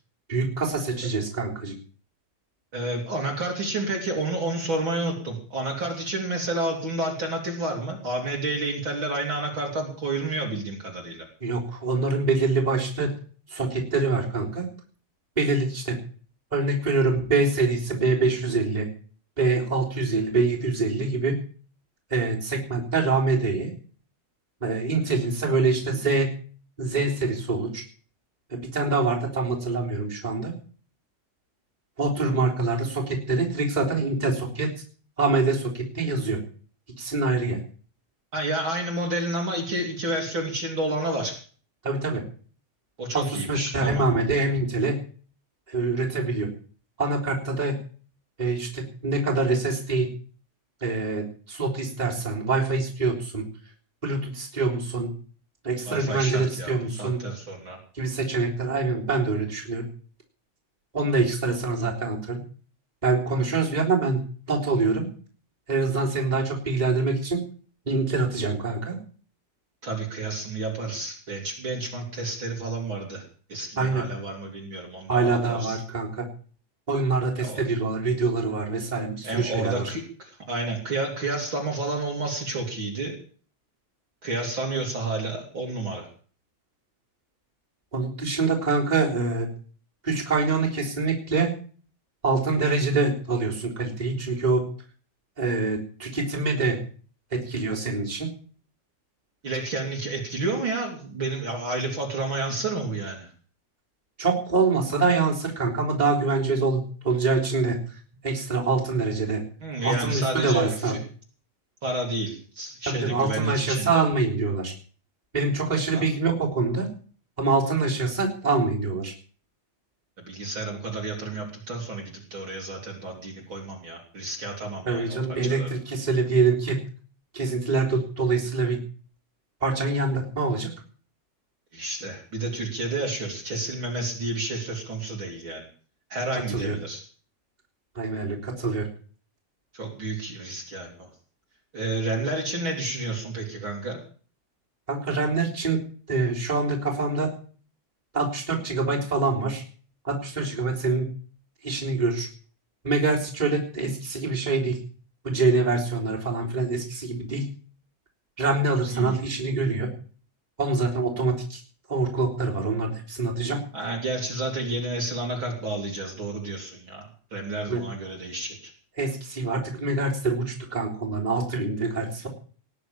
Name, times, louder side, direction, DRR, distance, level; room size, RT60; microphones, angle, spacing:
voice 1, 0.3-1.7 11.4-13.1 13.5-14.7 15.4-16.0 16.5-18.9 19.4-21.3 22.1-23.7 24.6-26.3 26.8-27.8 28.5-30.5 32.0-34.7 35.2-36.4 37.0-37.6 41.8-42.2 43.1-45.0 45.7-46.5 47.0-47.8 48.4-50.1 50.8-53.5 54.0-55.1 55.6-57.2 57.9-59.9 60.9-62.4 63.0-65.1 65.7-67.4 67.9-69.0 73.8-74.0 75.1-76.3 76.9-79.9 87.9-89.5 90.0-91.5 92.2-94.7 95.4-96.8 97.3-98.3 104.2-107.8 108.2-109.4 109.8-111.0 112.9-114.7 115.3-116.9 117.4-119.1 124.8-126.8 127.3-128.8 129.6-130.7 136.5-136.8 138.0-138.9 144.9-145.8 146.1-147.3 148.1-149.6 150.0-151.1 151.6-152.3 152.8-154.8 155.2-157.5 158.4-159.9 160.6-161.6 161.9-163.6 167.7-167.8 169.0-172.3, right 3 dB, 15° right, -3 dB, 3.6 m, -25 dB
voice 2, 2.7-11.3 38.3-41.4 43.0-44.0 55.9-57.8 69.8-73.2 73.5-75.8 77.4-77.6 79.2-83.2 84.2-86.1 99.4-103.3 109.6-111.0 111.8-114.0 115.9-116.0 120.2-125.7 131.7-135.7 136.1-137.0 139.7-141.1 141.7-144.0 158.9-159.2 163.7-167.0 167.3-168.7, right 2 dB, 40° right, 0 dB, 3.5 m, -30 dB
19.0 x 7.2 x 8.6 m, 0.43 s
omnidirectional pair, 3.4 m